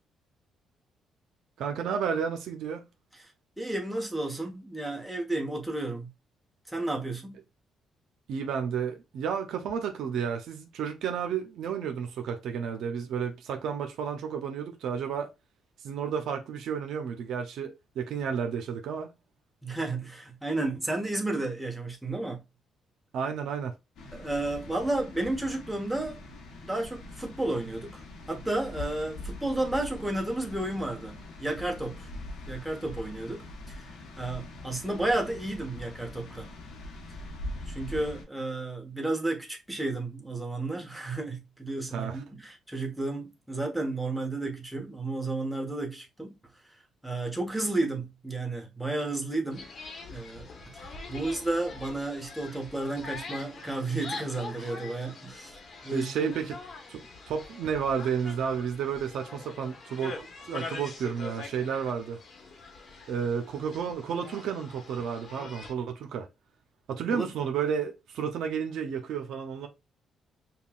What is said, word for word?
Kanka ne haber ya, nasıl gidiyor? İyiyim, nasıl olsun? Ya evdeyim, oturuyorum. Sen ne yapıyorsun? İyi ben de. Ya kafama takıldı ya. Siz çocukken abi ne oynuyordunuz sokakta genelde? Biz böyle saklambaç falan çok abanıyorduk da acaba sizin orada farklı bir şey oynanıyor muydu? Gerçi yakın yerlerde yaşadık ama. Aynen. Sen de İzmir'de yaşamıştın değil mi? Aynen aynen. Ee, valla benim çocukluğumda daha çok futbol oynuyorduk. Hatta e, futboldan daha çok oynadığımız bir oyun vardı. Yakar top. Yakar top oynuyorduk. Ee, aslında bayağı da iyiydim yakar topta. Çünkü e, biraz da küçük bir şeydim o zamanlar. Biliyorsun Ha. yani. Çocukluğum zaten normalde de küçüğüm ama o zamanlarda da küçüktüm. Ee, çok hızlıydım yani bayağı hızlıydım. Ee, bu hız da bana işte o toplardan kaçma kabiliyeti kazandırıyordu bayağı. O E, yüzden Şey peki to- top ne vardı elinizde abi? Bizde böyle saçma sapan tuborg, Evet, ay, tuborg Fener'desin diyorum ya, şeyler vardı. Ee, Coca-Cola, Cola Turca'nın topları vardı, pardon, Cola Turca. Hatırlıyor musun onu? Böyle suratına gelince yakıyor falan onlar.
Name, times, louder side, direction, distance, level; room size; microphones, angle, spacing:
voice 1, 1.6-2.8 8.3-15.3 15.8-19.1 23.1-23.8 41.9-42.2 55.9-56.5 56.9-57.0 57.3-62.2 63.1-66.3 66.9-69.7, right 7 dB, 75° right, 0.6 m, -32 dB
voice 2, 3.6-6.1 6.7-7.4 19.6-22.4 24.1-26.2 26.6-32.1 32.5-36.5 37.7-46.4 47.0-49.7 50.1-55.5 55.8-56.3 67.1-67.3, right 2 dB, 5° right, 1.2 m, -32 dB
sound 1, 24.0-38.2, left 1 dB, 80° left, 1.1 m, -43 dB
sound 2, 49.5-65.7, left 3 dB, 55° left, 1.1 m, -44 dB
5.5 x 2.3 x 2.4 m
cardioid pair, 90°, 0 cm